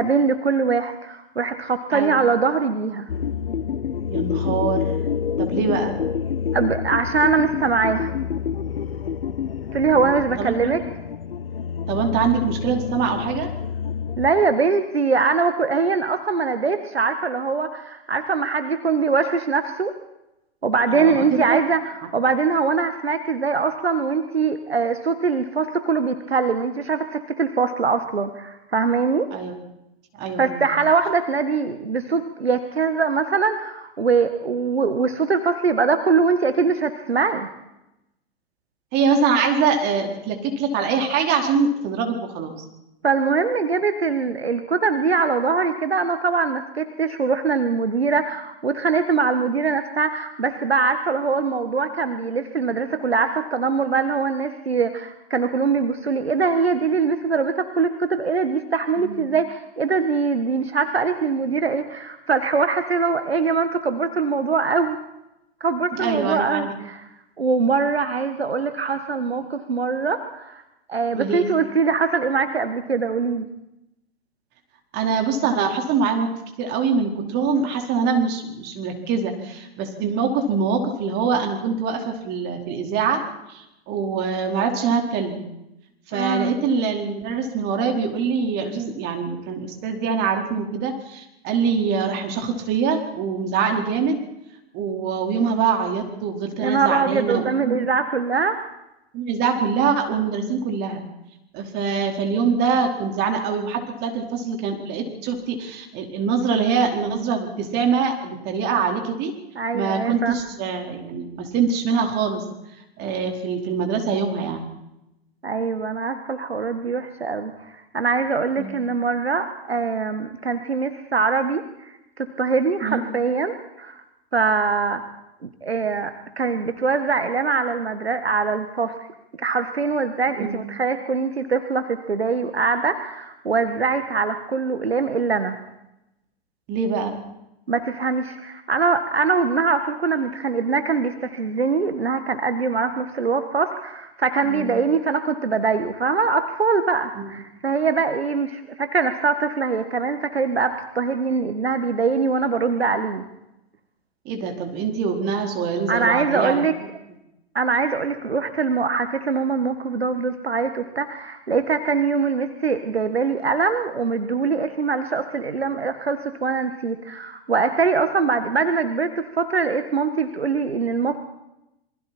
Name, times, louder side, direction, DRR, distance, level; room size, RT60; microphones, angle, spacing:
voice 1, 0.0-3.1 6.5-8.2 9.7-10.8 14.2-19.9 20.6-29.3 30.4-37.5 43.0-65.0 65.6-67.0 67.4-70.6 70.9-73.4 86.1-86.6 96.6-98.6 109.5-110.4 115.4-121.9 122.4-124.0 124.3-125.0 125.4-128.9 129.4-135.6 137.7-153.2 155.9-156.7 157.5-171.2, right 5 dB, 75° right, 9 dB, 1.7 m, -22 dB
sound 1, 3.1-14.3, left 7 dB, 65° left, 0.9 m, -27 dB
voice 2, 4.1-4.9 5.4-6.0 9.9-10.7 11.9-13.5 20.9-21.6 29.3-29.5 30.1-30.7 38.9-42.6 59.0-59.2 65.9-66.7 71.1-71.5 74.9-76.3 76.6-83.2 83.5-85.4 86.1-94.2 94.7-97.8 99.1-101.0 101.5-109.3 109.7-112.4 113.0-114.7 118.6-118.8 122.8-123.0 130.4-130.6 136.7-137.1 144.4-144.8 147.2-147.3 154.2-156.6, right 5 dB, 30° right, 3 dB, 4.5 m, -24 dB
27.5 x 23.5 x 4.4 m, 0.88 s
figure-of-eight pair, 105°, 31 cm